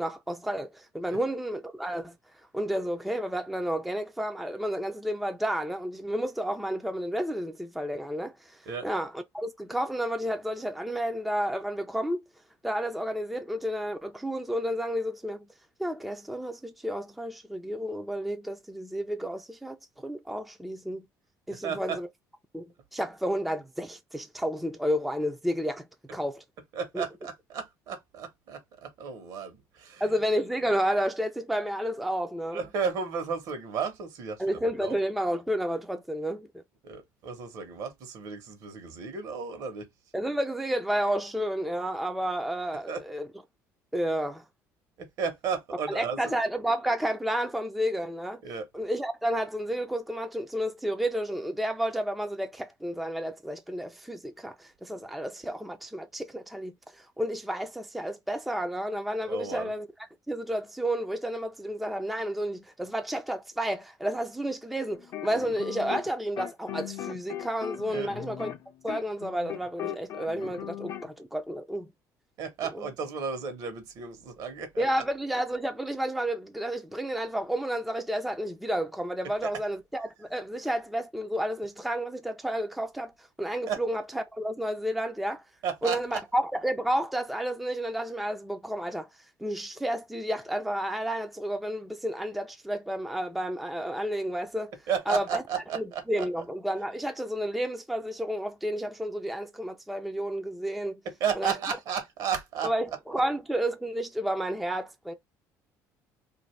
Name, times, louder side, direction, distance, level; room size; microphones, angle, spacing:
voice 1, 0.0-2.2 2.5-12.2 12.6-15.5 15.8-19.8 20.0-21.1 21.5-22.1 22.5-26.4 26.9-27.1 30.0-32.6 34.4-36.6 40.1-43.3 43.9-44.4 45.9-48.4 48.7-59.9 60.3-68.5 68.8-71.9 72.7-72.9 74.8-85.4 85.8-89.1 89.4-94.7 95.1-101.0 101.3-101.8 102.6-105.1, equal, ahead, 0.4 m, -31 dB
voice 2, 21.5-22.0 26.7-30.0 32.5-35.0 36.8-39.8 42.9-43.0 45.0-46.4 48.4-48.7 59.3-59.7 67.9-68.1 72.4-74.8 83.7-83.8 85.6-86.0 94.9-96.3 101.2-102.7, right 6 dB, 65° right, 1.1 m, -33 dB
sound 1, 64.9-66.1 66.4-71.1, left 10 dB, 50° left, 0.6 m, -38 dB
2.6 x 2.6 x 3.1 m
cardioid pair, 120°, 7 cm